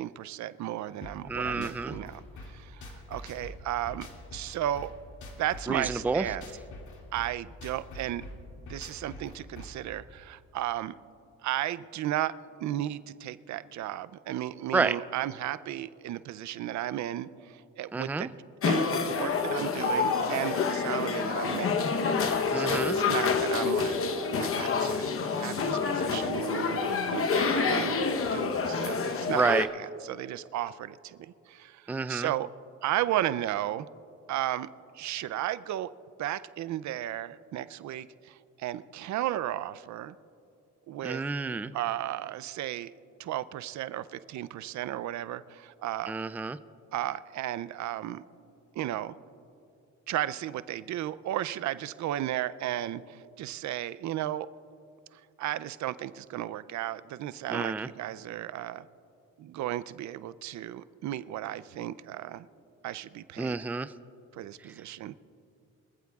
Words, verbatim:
percent more than I'm what I'm Mm-hmm. making now. Okay, um, so that's my Reasonable. stance. I don't, and this is something to consider. Um, I do not need to take that job. I mean, Right. meaning I'm happy in the position that I'm in at, with the, Mm-hmm. with the work that I'm doing and with the salary that I'm making. So Mm-hmm. it's not that I'm like at this position. It's not Right. like that. So they just offered it to me. Mm-hmm. So I want to know, um, should I go back in there next week and counteroffer with, Mm. uh, say, twelve percent or fifteen percent or whatever, uh, Mm-hmm. uh, and, um, you know, try to see what they do? Or should I just go in there and just say, you know, I just don't think this is going to work out. It doesn't sound like you Mm. guys are uh, going to be able to meet what I think uh, I should be paid Mm-hmm. for this position.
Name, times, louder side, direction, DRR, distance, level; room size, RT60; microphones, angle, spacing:
voice 1, 0.0-4.9 5.4-6.4 7.1-8.2 8.6-10.9 11.4-18.4 18.6-22.0 22.5-24.0 24.4-28.0 28.3-32.5 32.8-33.9 34.3-34.7 34.9-35.9 36.2-40.2 40.9-41.2 41.5-42.9 43.2-46.1 46.9-48.2 48.8-49.1 50.1-54.5 55.1-58.9 59.4-62.5 62.8-63.6 64.3-65.1, right 13 dB, 70° right, 16 dB, 0.5 m, -34 dB
sound 1, 1.0-9.9, left 2 dB, 75° left, 2.3 m, -45 dB
voice 2, 1.3-1.9 5.7-6.3 14.7-15.0 17.9-18.3 22.5-23.0 29.3-29.7 31.9-32.3 41.0-41.7 46.1-46.6 57.5-57.9 63.4-63.9, right 4 dB, 5° right, 13 dB, 0.4 m, -29 dB
sound 2, 18.6-29.7, left 5 dB, 45° left, 1.0 m, -28 dB
24.0 x 15.0 x 2.4 m, 2.7 s
cardioid pair, 90°, 30 cm